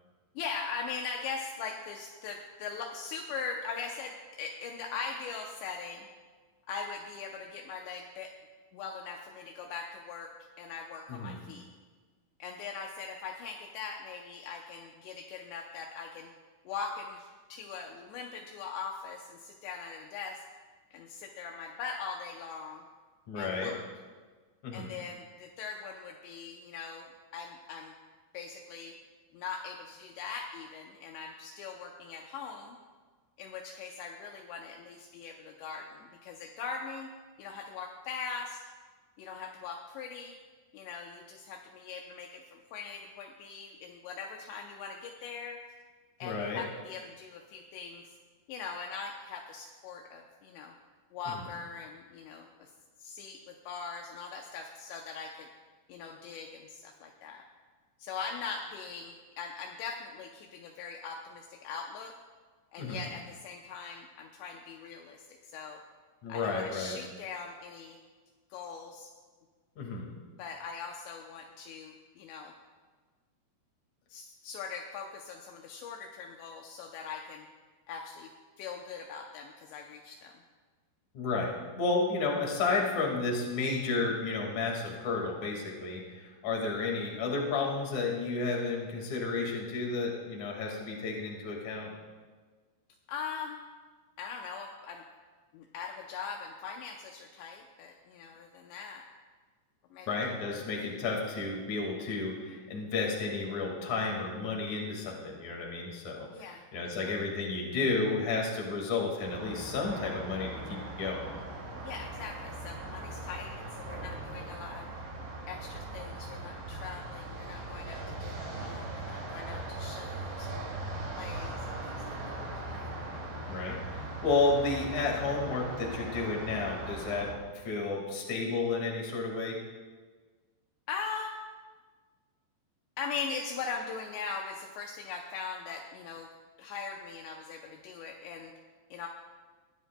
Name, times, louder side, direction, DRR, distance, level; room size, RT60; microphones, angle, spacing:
voice 1, 0.4-6.1 6.7-8.3 8.7-10.3 10.6-11.7 12.4-16.3 16.7-20.4 20.9-22.8 23.4-23.8 24.7-27.9 28.3-29.0 29.3-32.8 33.4-37.1 37.4-38.6 39.2-40.4 40.7-45.6 46.2-48.0 48.5-50.7 51.1-52.7 53.0-55.5 55.9-57.4 58.0-62.1 62.7-65.8 66.3-68.0 68.5-69.1 70.4-72.5 74.1-77.5 77.9-78.3 78.6-80.3 93.1-93.6 94.2-95.0 95.5-99.0 99.9-100.1 100.4-100.6 106.3-106.6 107.0-107.1 111.4-114.9 115.5-120.6 121.2-122.9 130.9-131.4 133.0-136.3 136.6-138.5 138.9-139.1, left 5 dB, 80° left, 1 dB, 2.8 m, -41 dB
voice 2, 11.1-11.4 23.3-23.7 24.6-24.9 46.2-46.6 51.4-51.5 62.8-63.0 66.2-67.0 69.8-70.1 81.1-91.9 100.1-111.3 123.5-127.3 127.5-129.6, left 3 dB, 50° left, -1 dB, 2.8 m, -32 dB
sound 1, 109.2-127.3, right 2 dB, 70° right, 4.4 m, -40 dB
20.5 x 12.0 x 2.2 m, 1.4 s
omnidirectional pair, 5.2 m